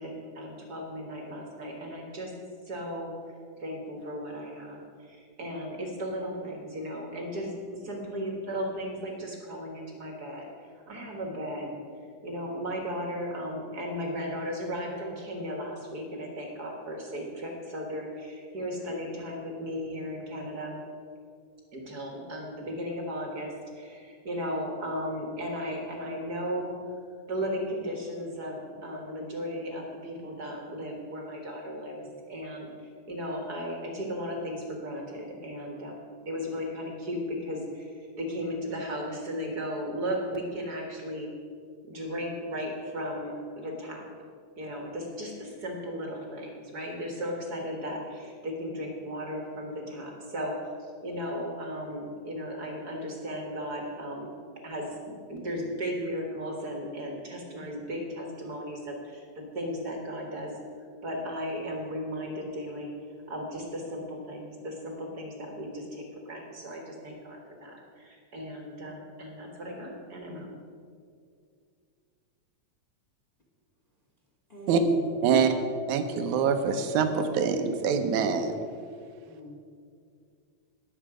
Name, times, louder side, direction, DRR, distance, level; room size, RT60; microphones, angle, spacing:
voice 1, 0.0-2.3 2.7-3.1 3.6-7.6 7.8-11.8 12.2-20.8 21.7-26.8 27.3-32.7 33.1-41.3 41.9-44.1 44.6-50.7 51.0-54.3 54.6-60.6 61.0-62.9 63.3-70.5, equal, 40° right, 1 dB, 1.6 m, -36 dB
voice 2, 74.5-74.9 79.2-79.5, right 1 dB, 20° left, -2 dB, 1.7 m, -43 dB
voice 3, 75.2-75.5 75.9-78.6, right 6 dB, 75° right, 7 dB, 2.2 m, -25 dB
20.0 x 7.3 x 4.9 m, 2.2 s
omnidirectional pair, 3.5 m